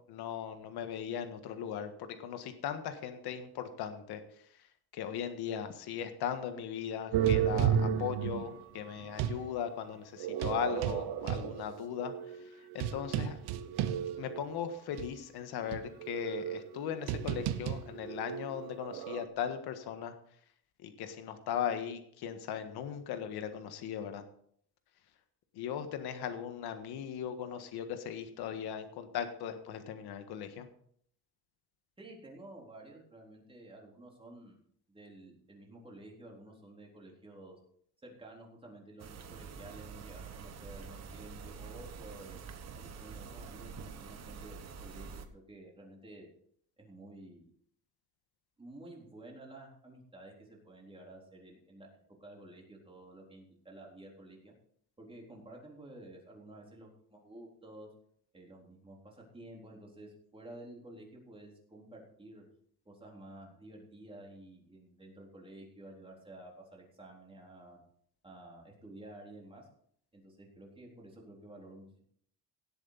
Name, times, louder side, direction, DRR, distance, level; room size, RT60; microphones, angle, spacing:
voice 1, 0.1-4.2 4.9-12.1 12.4-12.5 12.7-13.4 14.2-20.1 20.8-24.2 25.5-30.7, left 8 dB, 75° left, 8 dB, 1.6 m, -38 dB
Zombies banging at door, 7.1-9.4 10.2-14.6 15.0-15.1 15.7-19.3, right 9 dB, 75° right, 1.1 m, -33 dB
voice 2, 32.0-34.6 34.9-37.6 38.0-42.4 42.8-46.3 46.8-47.5 48.6-51.9 52.2-54.5 55.0-57.9 58.3-62.4 62.9-67.8 68.2-69.7 70.1-72.0, right 1 dB, 15° right, -1 dB, 3.9 m, -52 dB
sound 1, 39.0-45.3, right 5 dB, 40° right, 1.3 m, -46 dB
17.5 x 8.1 x 4.1 m, 0.63 s
cardioid pair, 145°, 39 cm